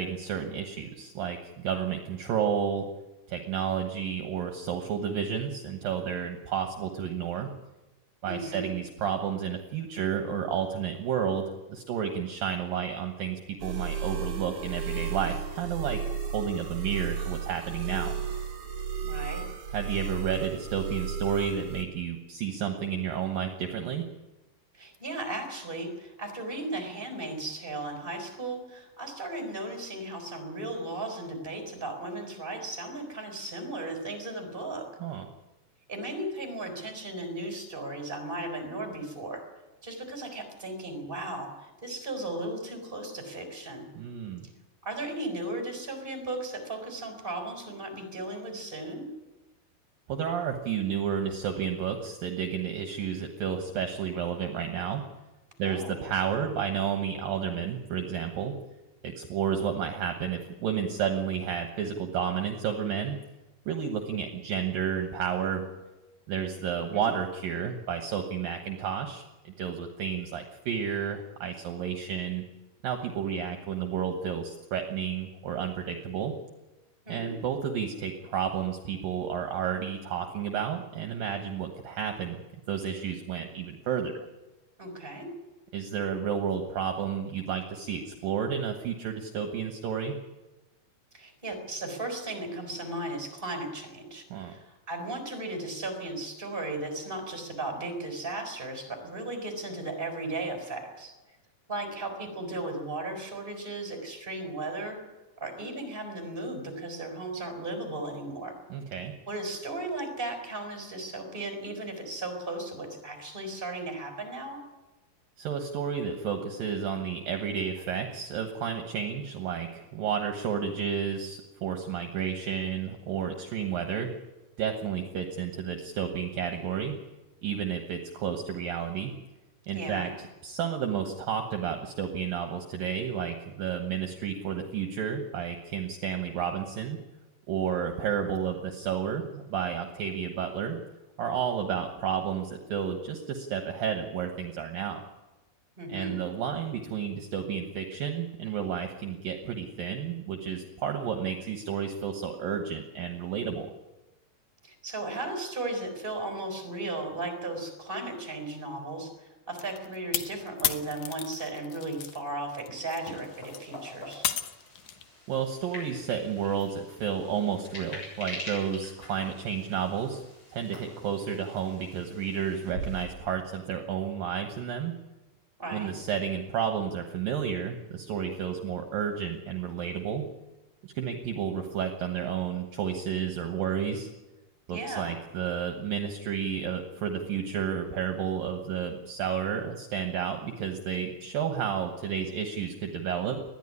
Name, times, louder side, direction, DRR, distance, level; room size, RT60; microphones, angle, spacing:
voice 1, 0.0-2.9 3.3-7.5 8.2-18.2 19.7-24.1 35.0-35.3 44.0-44.5 50.1-55.0 55.6-58.5 59.0-63.2 63.7-65.6 66.3-72.4 72.8-76.3 77.1-82.4 82.7-84.1 85.7-90.2 94.3-94.6 108.7-109.1 115.4-124.1 124.6-127.0 127.4-129.1 129.7-130.1 130.4-137.0 137.5-140.8 141.2-145.1 145.9-153.7 165.3-170.2 170.5-174.9 175.7-180.3 180.8-184.1 184.7-193.4, right 8 dB, 65° right, 5 dB, 2.7 m, -31 dB
voice 2, 8.2-8.8 19.0-19.4 24.7-34.9 35.9-39.4 39.8-43.9 44.8-49.1 55.6-55.9 66.9-67.1 77.0-77.3 84.8-85.3 91.1-101.2 101.7-105.0 105.4-108.5 109.3-114.6 129.7-130.1 145.8-146.2 154.6-164.3 175.6-175.9 184.7-185.1, right 2 dB, 10° right, 4 dB, 4.1 m, -36 dB
sound 1, 13.6-21.8, right 6 dB, 40° right, 2.9 m, -34 dB
sound 2, 159.6-162.2 162.5-165.1, left 11 dB, 75° left, 1.8 m, -33 dB
sound 3, 163.0-173.1, equal, 30° left, 7.9 m, -43 dB
20.5 x 13.5 x 9.8 m, 1.1 s
omnidirectional pair, 4.9 m